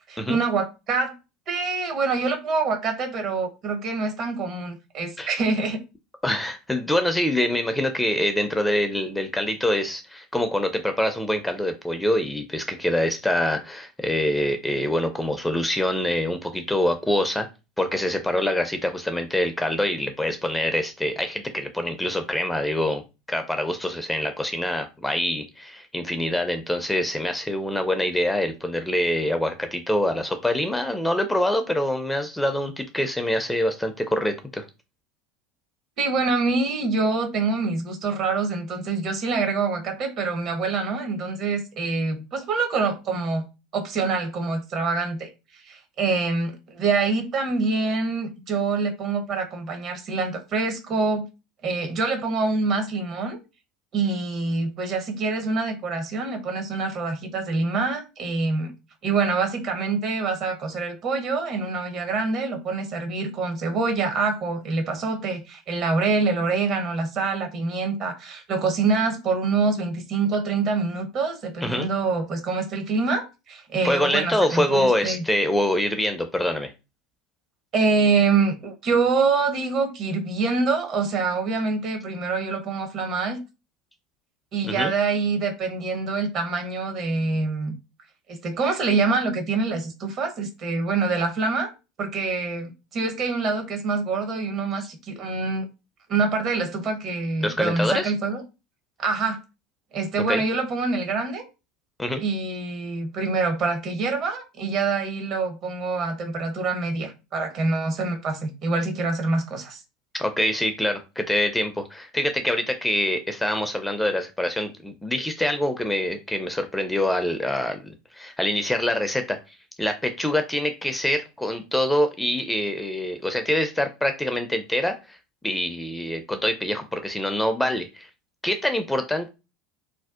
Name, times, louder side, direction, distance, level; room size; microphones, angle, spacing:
voice 1, 0.1-1.1 1.5-5.8 36.0-43.4 43.7-45.3 45.6-51.2 51.6-53.4 53.9-58.7 59.0-75.2 77.7-83.4 84.5-87.8 88.3-91.7 92.0-95.7 96.1-98.4 99.0-99.4 99.9-101.4 102.2-109.8, right 4 dB, 45° right, 0.7 m, -25 dB
voice 2, 6.2-17.5 17.8-23.0 23.3-34.7 71.6-71.9 73.8-76.7 84.6-84.9 97.4-98.1 100.3-100.4 102.0-102.2 110.1-119.4 119.8-125.2 125.4-128.1 128.4-129.3, left 1 dB, 5° left, 0.4 m, -25 dB
2.5 x 2.0 x 2.3 m
hypercardioid pair, 75°, 0 cm